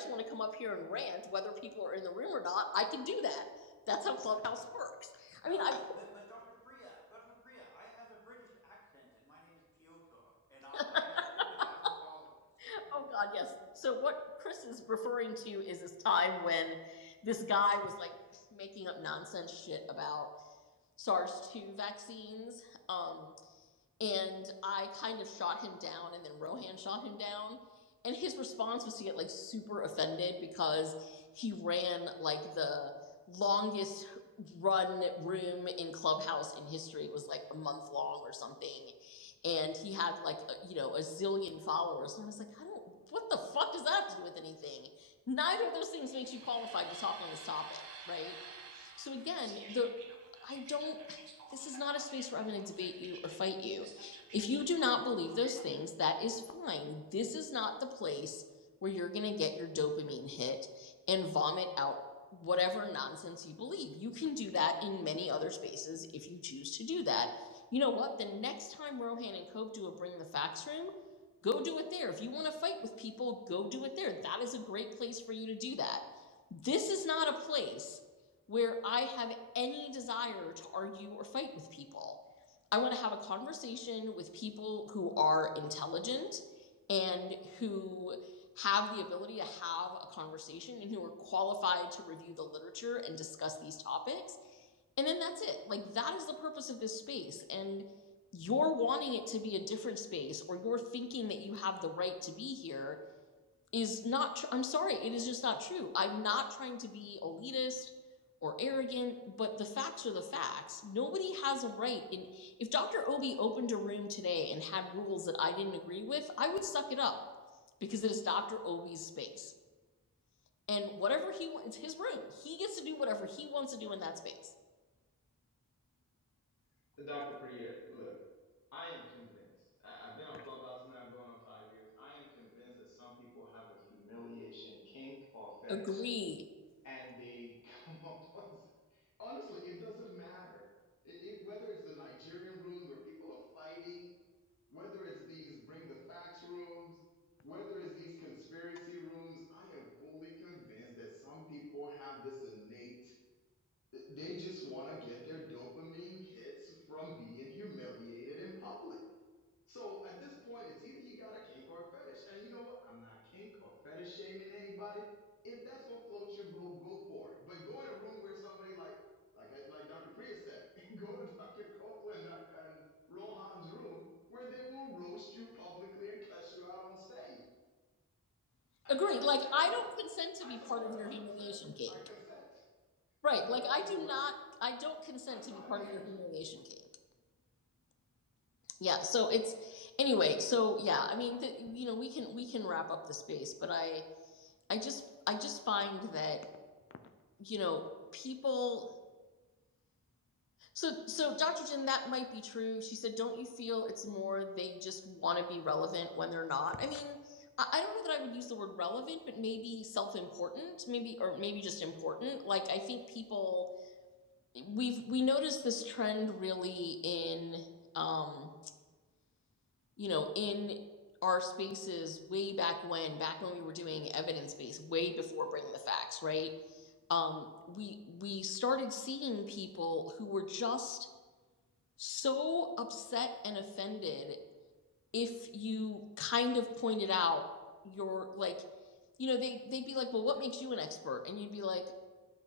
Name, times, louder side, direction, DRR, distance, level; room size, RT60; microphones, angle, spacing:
voice 1, 0.0-3.4 3.9-4.9 5.2-5.8 10.7-11.7 12.6-20.3 21.0-23.3 24.0-27.6 28.0-32.9 33.3-42.8 43.1-47.8 48.1-48.3 48.8-49.9 50.4-58.4 58.8-62.0 62.3-70.9 71.4-76.0 76.5-78.0 78.5-82.2 82.7-86.4 86.9-88.2 88.6-94.2 95.0-97.8 98.3-103.0 103.7-107.9 108.4-117.1 117.8-119.5 120.7-124.3 135.7-136.4 178.9-181.9 183.2-184.3 184.6-186.8 188.8-194.0 194.4-195.0 195.3-196.4 197.4-197.8 198.1-198.8 200.8-213.7 214.5-217.7 217.9-218.5 220.0-220.8 221.2-226.5 227.1-231.1 232.0-234.4 235.1-237.4 237.8-238.5 239.2-241.9, left 5 dB, 55° left, 10 dB, 0.4 m, -36 dB
voice 2, 5.5-11.2 11.6-12.3 12.8-12.9, equal, 10° left, -4 dB, 1.1 m, -55 dB
sound 1, 46.0-55.7, right 5 dB, 90° right, 0.8 m, -52 dB
voice 3, 127.0-128.1 128.7-129.5 129.8-136.1 136.8-138.6 138.9-140.7 141.0-144.1 144.7-147.0 147.4-153.1 153.9-159.0 159.7-165.0 165.4-168.9 169.3-172.8 173.1-174.0 174.3-177.4 178.8-179.9 180.4-181.6 181.9-182.6 183.3-183.5 183.8-184.2 185.3-186.1, left 1 dB, 85° left, -5 dB, 1.0 m, -49 dB
5.2 x 5.1 x 4.1 m, 1.3 s
head